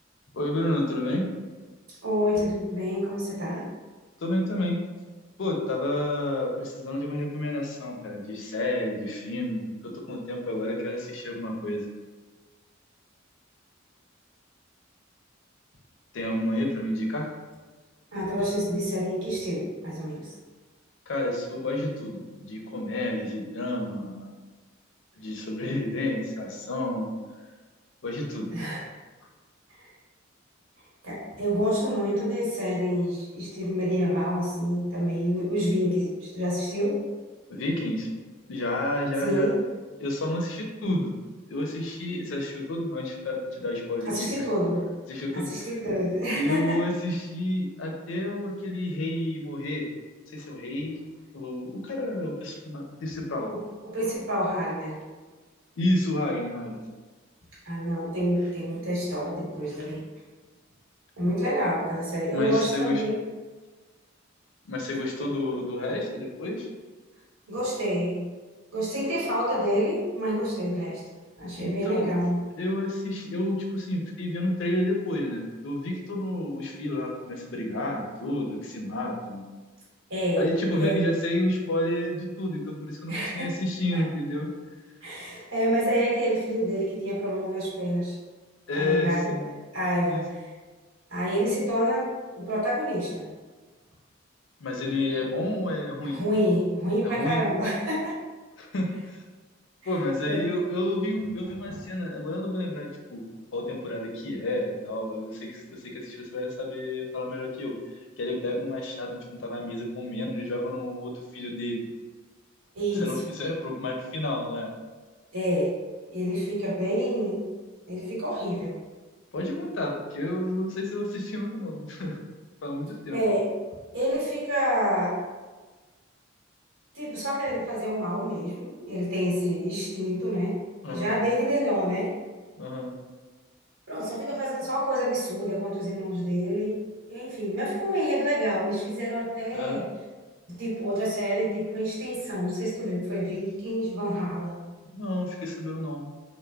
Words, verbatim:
Oi, Bruno, tudo bem? Oi, tudo bem? Como você tá? Tô bem também. Pô, tava precisando de uma recomendação, cara, de série, de filme. Eu tô com tempo agora, eu quero assistir alguma coisa. Tem alguma aí pra me indicar? Ah, tu gostas de série em que estilo, mais ou menos? Cara, eu gosto de tudo. De comédia, de drama, de sobrevivência, ação. Gosto de tudo. Tá, eu gosto muito de séries estilo medieval, assim, também. Os Vikings, tu já assistiu? Vikings? Já, já, já. Sim, Eu só não assisti tudo. Eu assisti. Você assistiu tudo? Não vou te te dar spoiler aqui, assisti mas. tudo. Assistiu tudo? Assisti tudo. Eu assisti até aquele rei morrer. Não sei se é o rei. O, o cara, o principal. O, o principal, Ragnar. Isso, Ragnar. Ragnar. Ah, não, tem, tem muita história depois dele. É muito legal aquela série. Eu Mas gosto você, gos- também, mas você gostou do, do resto depois? gostei. Gostei de falta dele, mas gostei do resto. Achei bem Então, legal. eu assisti, eu, tipo assim, fiquei vendo o trailer depois, né? Eu vi que todos os filhos lá começam a brigar, tudo, que se matam. Aí, É, tipo, meio que é, já sei um spoiler de tudo, então por isso que eu não consegui assistir, entendeu? é, mas aí é aquele filho dele que tinha problema nas pernas. A É, Gaga. sim, Aí, sim, sim. aí ele se torna o protagonista. Mas ele é bom ou é ruim? Ruim, ruim É pra ruim? caramba. Pô, mas aí eu, eu vi, eu vi uma cena, agora eu não vou lembrar, tipo, qual temporada que é e tal. Eu sei que, eu sei que assistiu, você vai saber falar melhor que eu. Que ele pega um machado, tipo, tá na mesa comendo e joga no outro filho dele. Isso, é no, Isso. isso é pro, mais pro final, não é? É, ele fica bem. Ele fica horrível. Pode contar, porque eu não sei se eu assisti ou não. Faz muito tempo. É, ele fica, tipo, só querendo fazer o mal mesmo. Ele tem esse instinto, né? Já Aham, desde menor, né? aham. Pronto, só fica fazendo só coisa absurda contra os irmãos dele. Enfim, mas ficou um enredo legal. Eles fizeram até, É? tipo, outra série, tipo, uma extensão. Não sei se tu viu, foi Vikings Valhalla. Não, fiquei sabendo não.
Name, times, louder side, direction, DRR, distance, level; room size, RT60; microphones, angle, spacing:
voice 1, 0.3-1.3 4.2-4.8 5.4-11.9 16.1-17.3 21.1-24.3 25.2-27.2 28.0-28.5 37.5-38.1 38.5-39.5 40.0-41.1 41.5-44.3 45.1-45.7 46.3-49.9 50.3-50.9 51.3-53.5 55.8-56.8 58.7-59.2 62.3-63.0 64.7-66.7 71.6-72.1 72.6-79.4 80.4-84.5 88.7-89.5 90.1-90.2 94.6-96.2 97.0-97.4 98.6-99.2 99.8-103.2 103.5-107.7 108.2-111.9 112.9-114.7 119.3-122.2 122.6-123.2 130.8-131.1 132.6-132.9 139.5-139.8 144.9-146.1, left 1 dB, 65° left, 1 dB, 0.5 m, -30 dB
voice 2, 2.0-3.6 18.1-20.3 28.5-28.8 29.8-29.9 31.0-37.0 39.2-39.5 44.1-44.8 45.3-46.8 53.5-53.6 53.8-55.0 57.6-60.0 61.2-63.1 67.5-68.2 68.7-71.0 71.4-72.4 80.1-80.5 80.7-81.1 83.1-83.5 83.9-84.0 85.0-88.2 88.7-89.3 89.7-90.5 91.1-92.1 92.3-93.3 96.1-98.2 100.2-100.4 101.7-101.8 112.7-113.1 115.3-115.7 116.1-117.4 117.9-118.7 123.1-123.5 123.9-125.2 126.9-130.6 130.9-132.1 133.9-136.8 137.1-139.8 140.5-144.6, equal, 85° right, -7 dB, 1.1 m, -28 dB
3.2 x 2.0 x 2.3 m, 1.3 s
head